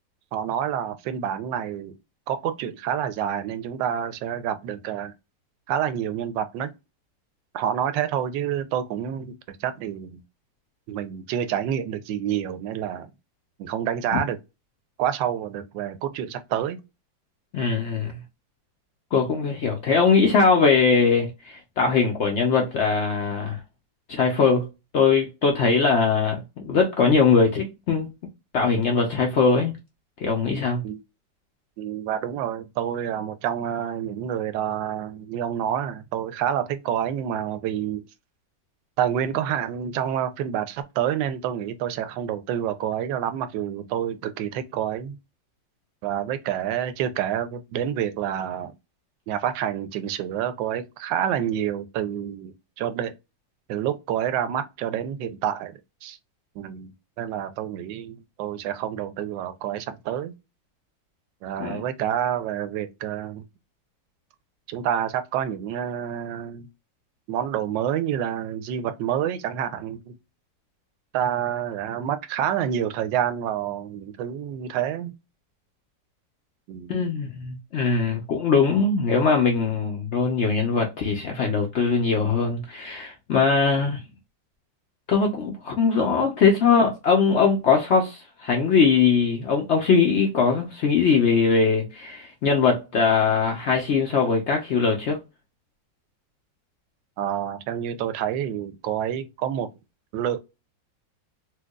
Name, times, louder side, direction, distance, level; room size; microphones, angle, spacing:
voice 1, 0.3-2.0 2.3-5.1 5.7-6.7 7.5-10.2 10.9-13.1 13.6-14.4 15.0-16.8 30.8-31.0 31.8-38.0 39.0-45.2 46.0-48.7 49.3-53.1 53.7-56.2 56.6-60.3 61.4-63.4 64.7-66.7 67.3-70.2 71.1-75.1 76.7-76.9 97.2-99.7 100.1-100.4, right 10 dB, 75° right, 1.2 m, -28 dB
voice 2, 17.5-18.2 19.1-23.6 24.1-24.7 24.9-26.4 26.6-28.1 28.5-29.8 30.2-30.8 61.6-61.8 76.9-84.0 85.1-95.2, left 5 dB, 80° left, 0.6 m, -21 dB
4.5 x 2.3 x 2.3 m
omnidirectional pair, 2.1 m